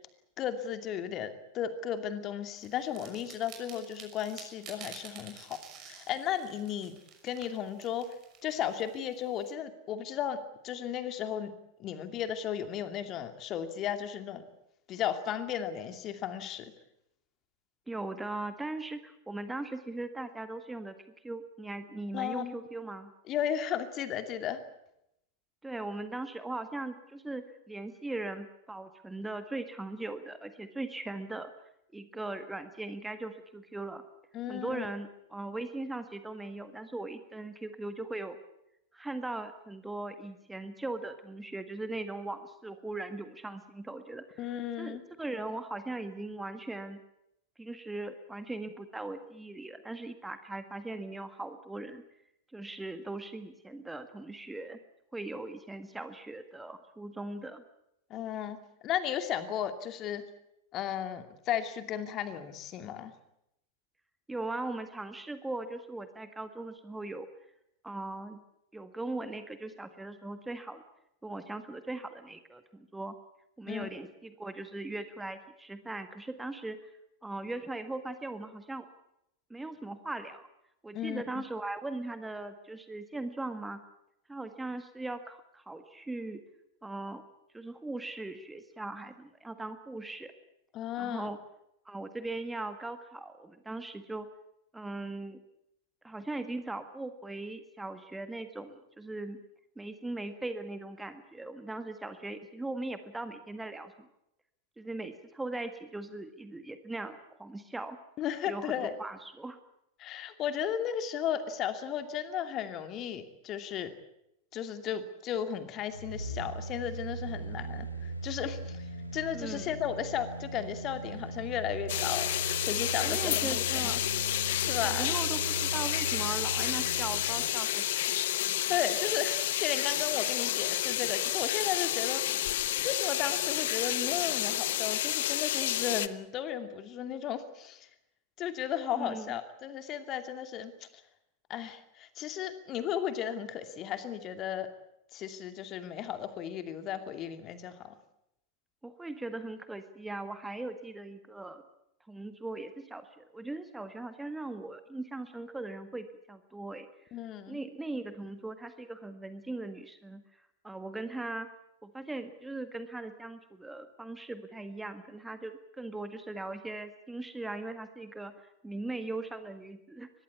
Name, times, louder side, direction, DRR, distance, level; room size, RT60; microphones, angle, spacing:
voice 1, 0.4-7.0 7.2-8.1 8.4-11.5 11.8-14.4 14.9-16.7 22.1-22.5 23.3-24.6 34.3-34.9 44.4-45.0 58.1-60.2 60.7-63.1 73.7-73.9 80.9-81.4 90.7-91.3 108.2-108.9 110.0-113.9 114.5-118.9 119.1-124.0 124.7-125.1 128.7-132.2 132.8-137.9 138.4-140.9 141.5-144.7 145.1-147.9 157.1-157.6, left 9 dB, 35° left, 9 dB, 2.5 m, -35 dB
sound 1, 2.6-9.5, right 8 dB, 35° right, 6.0 m, -50 dB
voice 2, 17.9-21.0 21.2-23.1 25.6-31.5 31.9-34.0 34.5-38.4 38.9-44.5 44.8-47.0 47.6-52.0 52.5-54.8 55.1-57.6 64.3-67.3 67.8-68.4 68.7-70.8 71.2-73.2 73.6-76.9 77.2-78.8 79.5-80.5 80.8-83.8 84.3-86.4 86.8-87.2 87.5-90.3 91.0-91.4 91.8-94.3 94.7-95.4 96.0-99.4 99.7-104.1 104.8-108.0 108.5-109.6 119.3-119.7 123.0-124.1 124.8-128.1 138.9-139.4 148.8-151.6 152.1-157.1 157.5-160.2 160.6-161.5 161.8-170.1, right 2 dB, 5° right, 9 dB, 1.7 m, -39 dB
Small Bulldozer Engine, 115.9-127.5 127.9-128.0, right 2 dB, 85° left, 3.2 m, -38 dB
sound 2, 121.9-136.1, left 14 dB, 55° left, 0.9 m, -30 dB
23.5 x 21.0 x 8.4 m, 0.81 s
figure-of-eight pair, 90°, 0 cm